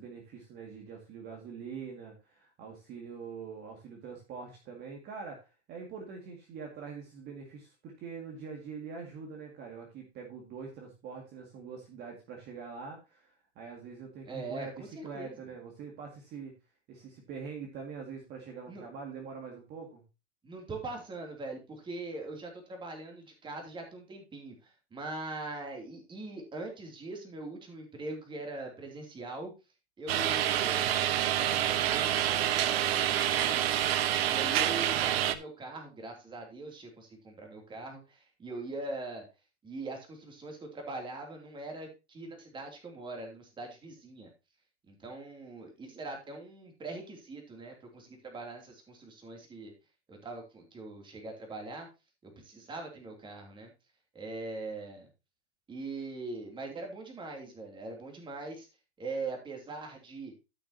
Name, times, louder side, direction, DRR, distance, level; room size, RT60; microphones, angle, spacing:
voice 1, 0.0-16.5 16.9-20.0, right 5 dB, 30° right, 1 dB, 2.1 m, -44 dB
voice 2, 14.2-15.3 18.7-18.8 20.4-29.5 30.0-30.9 31.2-33.8 34.3-39.3 39.6-44.3 44.9-49.7 50.1-51.9 52.2-53.7 54.1-55.1 55.7-58.7 59.0-60.3, right 2 dB, 15° right, 2 dB, 2.7 m, -42 dB
sound 1, 30.1-35.3, right 11 dB, 60° right, 1.0 m, -27 dB
14.0 x 6.2 x 2.8 m, 0.27 s
hypercardioid pair, 140°, 34 cm